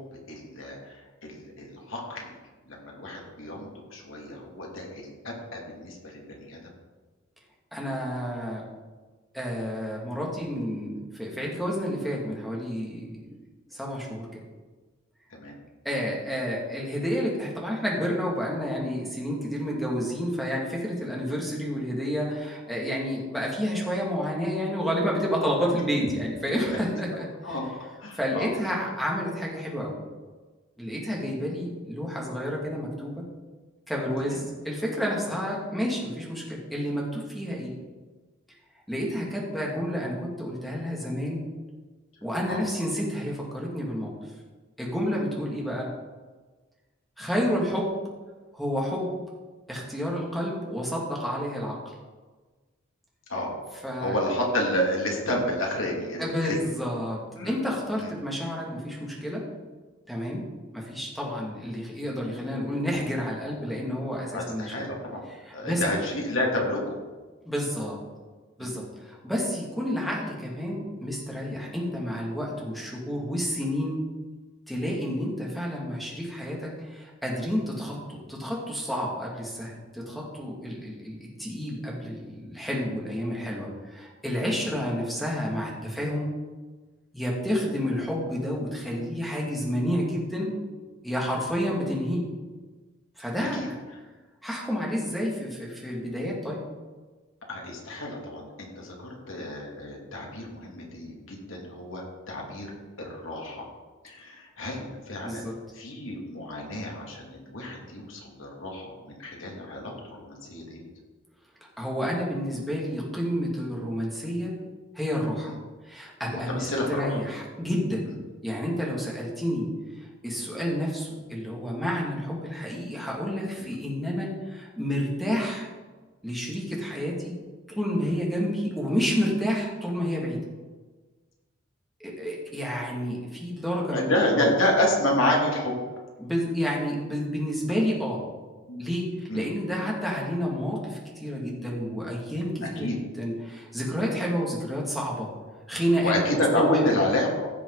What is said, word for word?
ال ال العقلي لمّا الواحد بينضج شوية هو ده الأبقى بالنسبة للبني آدم؟ أنا آآ مراتي من في في عيد جوازنا اللي فات من حوالي سبع شهور كده. تمام. آآ آآ الهدية اللي إح طبعًا إحنا كبرنا وبقى لنا يعني سنين كتير متجوزين، فيعني فكرة الanniversary والهدية آآ يعني بقى فيها شوية معاناة يعني، وغالبًا بتبقى طلبات البيت يعني فاهم؟ آه، آه. فلقيتها عملت حاجة حلوة أوي، لقيتها جايبة لي لوحة صغيرة كده مكتوبة كبرواز، الفكرة نفسها ماشي ما فيش مشكلة، اللي مكتوب فيها إيه، لقيتها كاتبة جملة أنا كنت قُلتها لها زمان وأنا نفسي آه. نسيتها، هي فكّرتني بالموقف. الجملة بتقول إيه بقى؟ "خير الحُب هو حُب اختيار القلب وصدّق عليه العقل." آه، ف هو اللي حط ال الstamp الأخراني يعني الختم. بالضبط، أنت إمم، اخترت إمم. بمشاعرك ما فيش مشكلة، تمام، ما فيش طبعًا اللي يخ يقدر يخلّينا نقول نحجر على القلب لإن هو أساسًا مشاعر، استحالة طبعًا، آآ بس ده شيء لا تملكه. بالضبط، بالضبط، بس يكون العقل كمان مستريّح، أنت مع الوقت والشهور والسنين تلاقي إن أنت فعلًا مع شريك حياتك قادرين تتخطّوا، تتخطّوا الصعب قبل السهل، تتخطّوا ال ال ال التقيل قبل الحلو والأيام الحلوة، العِشرة نفسها مع التفاهم يا بتخدم الحب ده وتخلّيه حاجز منيع جدًا، يا حرفيًا بتنهيه، فده أكيد. هاحكم عليه إزاي في في في البدايات طيب؟ أ استحالة طبعًا، أنت ذكرت آآ تعبير مهم د جدًا هو تعبير الراحة، هل فعلًا بالضبط. في معاناة عشان الواحد يوصل للراحة من خلال علاقته الرومانسية ديّة؟ هو أنا بالنسبة لي قمة الرومانسية هي الراحة، إمم، أبقى متمثلة في الراحة. مستريّح جدًا، إمم، يعني أنت لو سألتني السؤال نفسه اللي هو معنى الحب الحقيقي، هاقول لك في إن أنا مرتاح لشريكة حياتي طول ما هي جنبي، ومش مرتاح طول ما هي بعيدة. أ أ يعني في درجة من ده ده الرضا. ده أسمى معاني الحب. بالض يعني ب بالنسبة لي آه، إمم، ليه؟ إمم، لإن ده عدّى علينا مواقف كتيرة جدًا، وأيام كتيرة أكيد، جدًا، ذكريات حلوة وذكريات صعبة، خناقات وأكيد بس زوّد العلاقة.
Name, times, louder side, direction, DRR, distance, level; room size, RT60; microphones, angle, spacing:
voice 1, 0.0-2.3 2.7-6.6 15.3-15.6 27.4-27.6 28.0-28.5 34.3-34.4 42.5-42.6 53.3-53.5 54.0-56.6 57.3-57.6 58.0-58.1 64.3-65.2 65.5-67.0 68.6-68.7 74.7-74.8 84.6-84.7 93.5-93.7 97.5-102.7 103.0-103.7 104.0-105.4 105.8-110.8 115.4-115.5 116.3-117.2 123.6-123.7 128.0-128.2 133.9-135.8 138.7-138.8 139.3-139.5 142.6-142.9 146.0-147.5, left 1 dB, 80° left, -1 dB, 2.8 m, -29 dB
voice 2, 7.7-8.6 9.3-13.3 13.7-14.4 15.8-27.6 28.1-30.0 30.8-33.1 33.9-37.7 38.9-41.4 42.2-44.1 44.8-45.9 47.2-47.9 48.5-49.1 49.7-51.9 53.8-54.2 56.2-59.4 60.1-60.4 60.7-64.9 65.4-65.8 67.4-68.0 68.6-74.0 74.7-86.3 87.1-90.5 91.0-92.2 93.2-93.8 94.4-96.6 105.2-105.6 111.8-114.5 114.9-115.5 115.8-118.1 118.4-119.7 120.0-125.7 126.2-127.3 127.8-130.4 132.0-134.5 136.2-138.2 138.8-142.9 143.1-145.3 145.7-146.7, equal, ahead, -4 dB, 2.5 m, -30 dB
16.0 x 6.8 x 4.1 m, 1.3 s
head